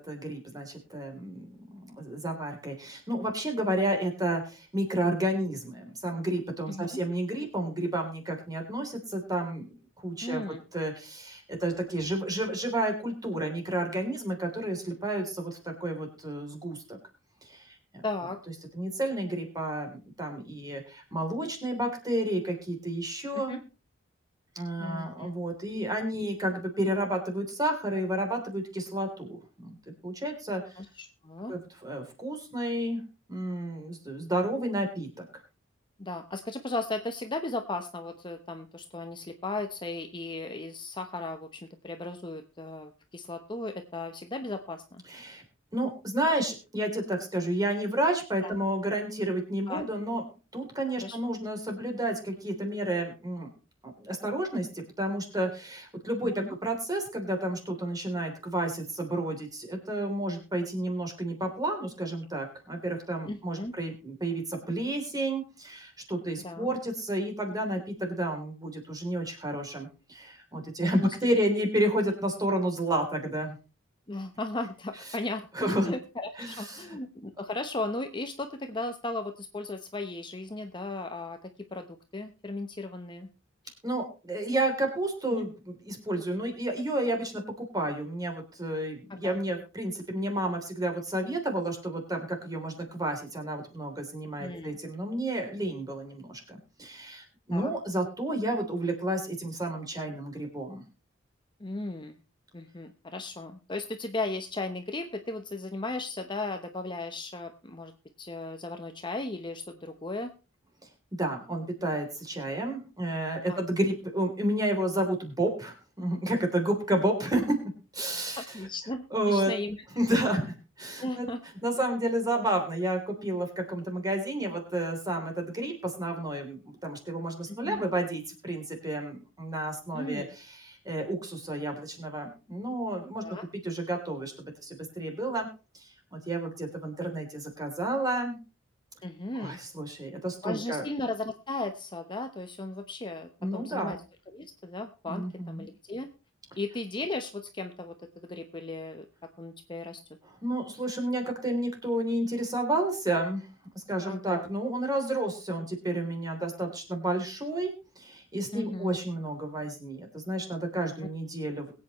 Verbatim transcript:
гриб, значит, эм, заваркой. Ну, вообще говоря, это микроорганизмы. Сам гриб- это он Мгм. совсем не гриб, он к грибам никак не относится. Там куча М. вот, э, это такие жив жив живая культура, микроорганизмы, которые слипаются вот в такой вот, э, сгусток. Э, вот. То Так. есть это не цельный гриб, а там и молочные бактерии, какие-то еще. Мгм. А, М. вот. И они как бы перерабатывают сахар и вырабатывают кислоту. Вот. И получается Хорошо. такой вот в э, вкусный, м, зд здоровый напиток. Да. А скажи, пожалуйста, это всегда безопасно, вот, э, там то, что они слипаются и и из сахара, в общем-то, преобразуют, э, в кислоту? Это всегда безопасно? Ну, знаешь, я те так скажу, я не врач, Да. поэтому гарантировать не Так. буду, но тут, конечно, Хорошо. нужно соблюдать какие-то меры, м, осторожности, потому что вот любой Мгм. такой процесс, когда там что-то начинает кваситься, бродить, это может пойти немножко не по плану, скажем так. Во-первых, там может Мгм. прояв появиться плесень, что-то Да. испортится, и тогда напиток, да, он будет уже не очень хорошим. Вот эти Ясно. бактерии, они переходят на сторону зла тогда. Так, понятно. Хорошо. Н хорошо. Ну и что ты тогда стала вот использовать в своей жизни, да? А какие продукты ферментированные? Ну, э, я Мгм. капусту использую, но я ее я обычно покупаю. У меня вот, э, я Ага. мне, в принципе, мне мама всегда вот советовала, что вот там как ее можно квасить, она вот много занимается М. этим, но мне лень было немножко. Но Так. зато я вот увлеклась этим самым чайным грибом. М, мгм. Хорошо. То есть у тебя есть чайный гриб, и ты вот за занимаешься, да, добавляешь, э, может быть, э, заварной чай или что-то другое? Да, он питается чаем. Э, этот Ага. гриб, у у меня его зовут Боб, как это, губка Боб. Отлично, отличное Вот, имя. да. Эт на самом деле забавно. Я купила в каком-то магазине вот, э, сам этот гриб основной, м, потому что его можно с нуля Мгм. выводить, в принципе, м, на М. основе, э, уксуса яблочного, но можно Так. купить уже готовый, чтобы это всё быстрее было. Вот я его где-то в интернете заказала. Ой, Мгм. слушай, это Он же столько сильно разрастается, да? То есть он вообще Ну потом занимает да. столько места, да, в банке там или Мгм. где? И ты делишь вот с кем-то вот этот гриб или так он у тебя и растет? Ну, слушай, меня как-то им никто не интересовался, скажем так. Ага. Но он разросся, он теперь у меня достаточно большой, и с ним Мгм. очень много возни. Это, знаешь, надо каждую М. неделю вот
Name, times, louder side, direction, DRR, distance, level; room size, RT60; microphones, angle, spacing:
voice 1, 0.0-9.7 10.0-17.0 17.4-17.8 18.7-23.6 24.5-30.6 31.5-33.0 33.3-35.3 45.1-45.4 45.7-50.2 50.5-53.5 53.8-73.6 75.5-75.9 76.4-77.0 83.8-100.8 111.2-117.6 117.9-118.6 119.1-119.5 119.9-121.3 121.6-133.2 133.6-135.5 135.7-138.4 139.3-140.8 143.4-144.0 145.1-145.7 150.4-153.5 153.7-161.7, right 1 dB, 20° right, 3 dB, 3.3 m, -31 dB
voice 2, 6.7-7.0 10.2-10.6 18.0-18.4 23.3-23.6 24.8-25.3 30.8-31.5 36.0-45.0 48.4-48.6 49.7-49.8 51.0-51.2 56.4-56.6 63.2-63.7 66.4-66.7 70.8-71.2 74.1-81.9 82.1-83.3 83.6-83.7 85.3-85.4 89.1-89.4 94.4-94.8 97.5-97.7 101.6-102.2 102.5-107.9 108.2-110.3 113.5-113.6 118.4-119.8 121.0-121.4 122.3-122.5 127.5-127.8 129.9-130.3 133.2-133.4 139.0-139.6 140.4-144.0 144.3-146.1 146.6-147.9 148.2-149.1 149.4-150.0 154.0-154.5 158.5-159.0, left 2 dB, 25° left, 6 dB, 0.9 m, -36 dB
22.0 x 8.7 x 3.1 m, 0.32 s
head